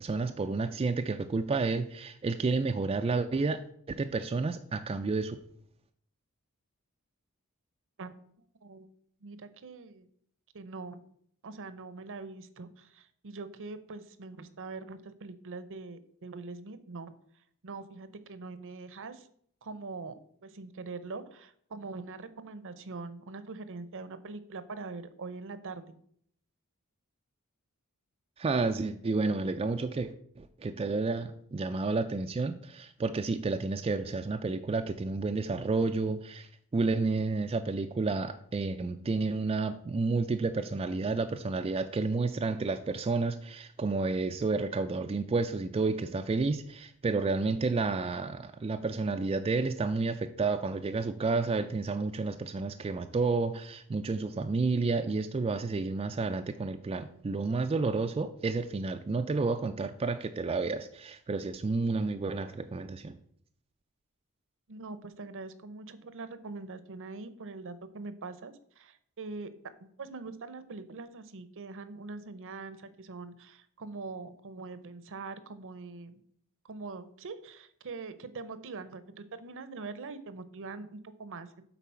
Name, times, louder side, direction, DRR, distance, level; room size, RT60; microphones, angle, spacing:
voice 1, 0.0-3.6 3.9-5.4 28.4-63.1, right 3 dB, 25° right, 6 dB, 0.3 m, -30 dB
voice 2, 8.6-8.9 9.2-10.1 10.5-11.0 11.4-17.1 17.6-19.3 19.6-26.0 64.7-69.5 70.0-76.2 76.6-81.6, right 3 dB, 60° right, 13 dB, 0.7 m, -43 dB
8.3 x 4.0 x 5.7 m, 0.65 s
head